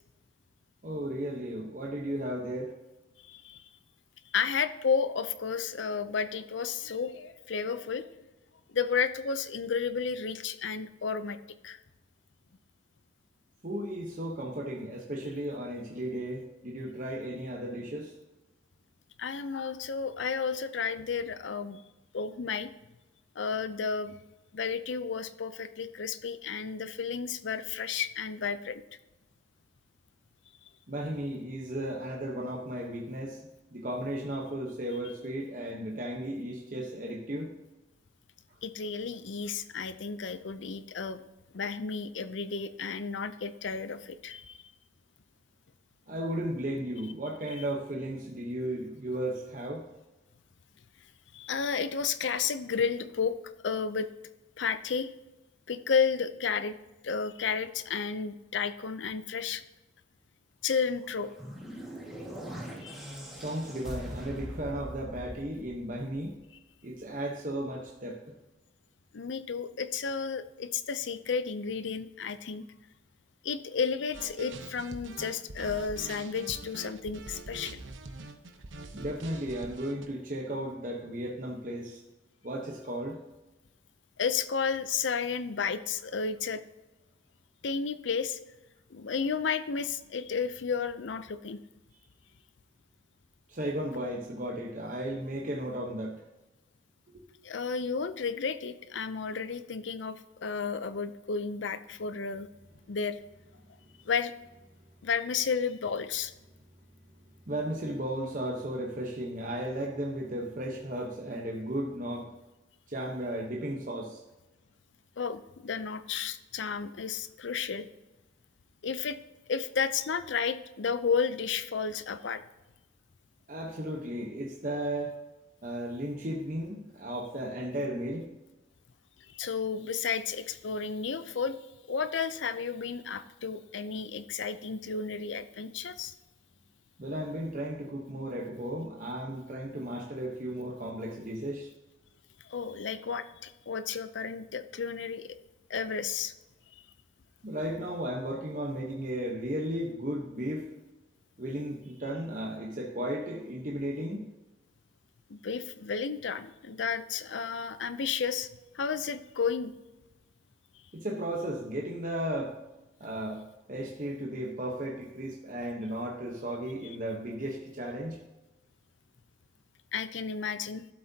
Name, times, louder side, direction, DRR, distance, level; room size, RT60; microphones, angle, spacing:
voice 1, 0.8-2.7 13.6-18.2 30.9-33.4 33.7-37.5 46.1-49.8 63.3-66.4 66.8-68.3 78.9-82.0 82.4-83.2 93.5-96.2 97.1-97.2 107.5-112.3 112.9-114.2 123.5-125.2 125.6-128.3 137.0-141.7 147.4-150.7 151.4-154.3 160.9-162.6 163.0-168.2, right 1 dB, 45° right, -1 dB, 1.0 m, -35 dB
voice 2, 3.3-3.6 4.3-8.1 8.7-11.4 11.6-11.8 19.2-21.8 22.1-22.7 23.4-24.2 24.5-28.8 38.6-41.2 41.5-44.6 51.3-53.3 53.6-54.1 54.6-55.1 55.7-56.8 57.0-59.6 60.6-61.3 62.8-63.0 69.1-72.7 73.4-77.8 84.2-86.6 87.6-88.4 88.9-91.6 97.4-102.5 102.9-103.2 104.1-104.3 105.0-106.3 115.2-117.9 118.8-119.2 119.5-122.4 129.3-131.6 131.9-136.1 142.4-145.4 145.7-146.3 155.3-158.5 158.7-159.7 169.9-170.9, left 6 dB, 80° left, 13 dB, 0.6 m, -32 dB
sound 1, 61.0-66.3, equal, ahead, 1.8 m, -42 dB
sound 2, 74.1-80.1, right 2 dB, 85° right, 0.9 m, -44 dB
12.5 x 7.7 x 2.8 m, 1.0 s
head